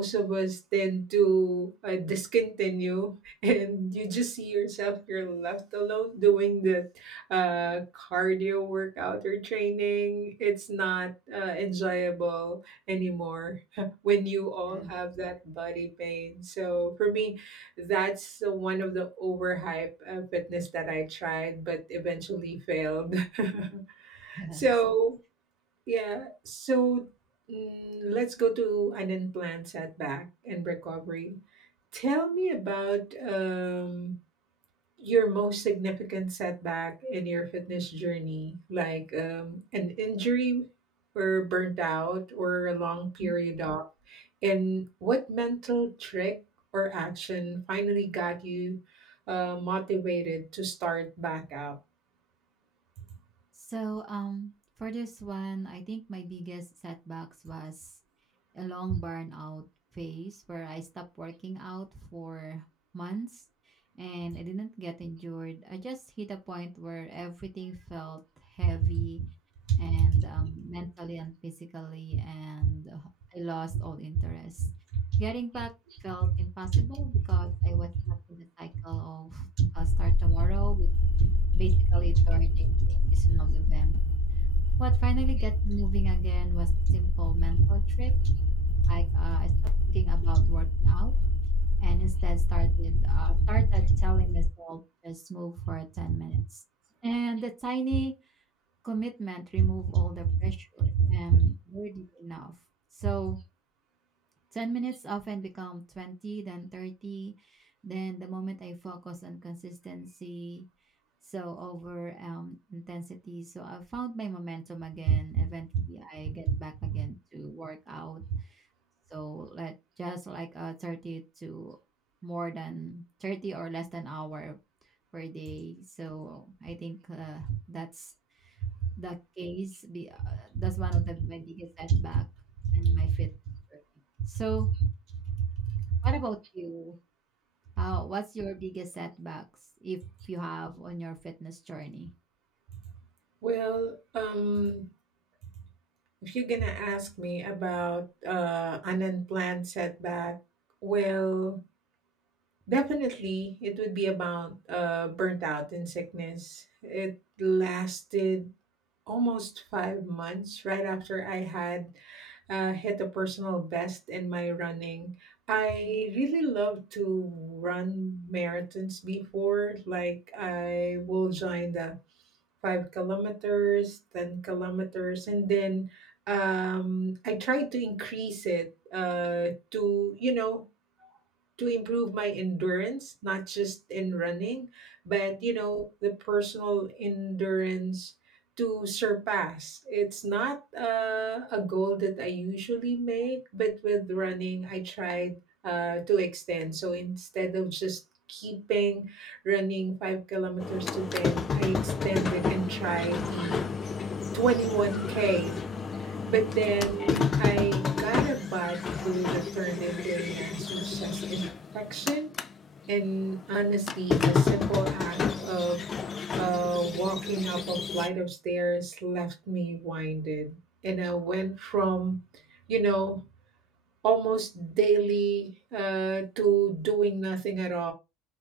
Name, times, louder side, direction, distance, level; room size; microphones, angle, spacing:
voice 1, 0.0-25.2 25.9-27.1 27.5-31.4 31.9-34.2 35.0-40.6 41.1-46.4 46.7-48.8 49.3-51.7 68.8-68.9 69.7-70.2 74.9-75.2 76.7-76.8 77.1-77.2 77.7-77.8 80.0-80.4 81.2-81.3 81.7-81.8 82.2-82.3 83.2-83.4 88.8-88.9 90.4-90.5 92.6-92.7 99.6-99.7 99.9-100.4 100.8-101.5 116.5-116.6 128.8-128.9 130.5-130.7 131.9-132.0 132.6-133.2 135.4-136.0 143.4-144.9 146.2-150.3 150.8-151.6 152.7-157.1 157.4-158.5 159.1-172.0 172.6-180.6 181.6-188.1 188.6-195.4 195.6-198.0 198.3-203.6 204.3-205.6 206.0-211.4 211.7-212.3 212.9-220.6 220.8-222.2 222.7-223.2 224.0-227.9, right 5 dB, 60° right, 0.9 m, -29 dB
voice 2, 24.4-24.7 43.2-43.4 53.6-54.5 54.8-57.9 58.5-59.7 59.9-62.6 62.9-69.2 69.8-74.6 75.2-75.7 76.0-77.9 78.3-79.5 79.7-80.9 81.5-82.7 83.1-84.0 84.8-88.1 88.9-89.5 89.9-91.1 91.8-96.6 97.0-98.1 98.8-102.5 102.9-103.4 104.5-110.7 111.3-118.7 119.1-121.8 122.2-124.6 125.1-128.1 128.4-128.6 129.0-132.2 132.7-133.3 133.7-133.8 134.3-134.7 136.0-137.0 137.8-139.4 139.8-140.0 140.3-142.1 165.8-166.0 181.0-181.1 185.3-185.5 206.4-206.7, right 4 dB, 25° right, 0.5 m, -39 dB
sound 1, 79.7-94.5, left 1 dB, 80° right, 0.6 m, -25 dB
sound 2, 200.6-212.5 212.8-218.1, left 5 dB, 35° left, 0.3 m, -31 dB
2.5 x 2.2 x 2.3 m
supercardioid pair, 90°, 0 cm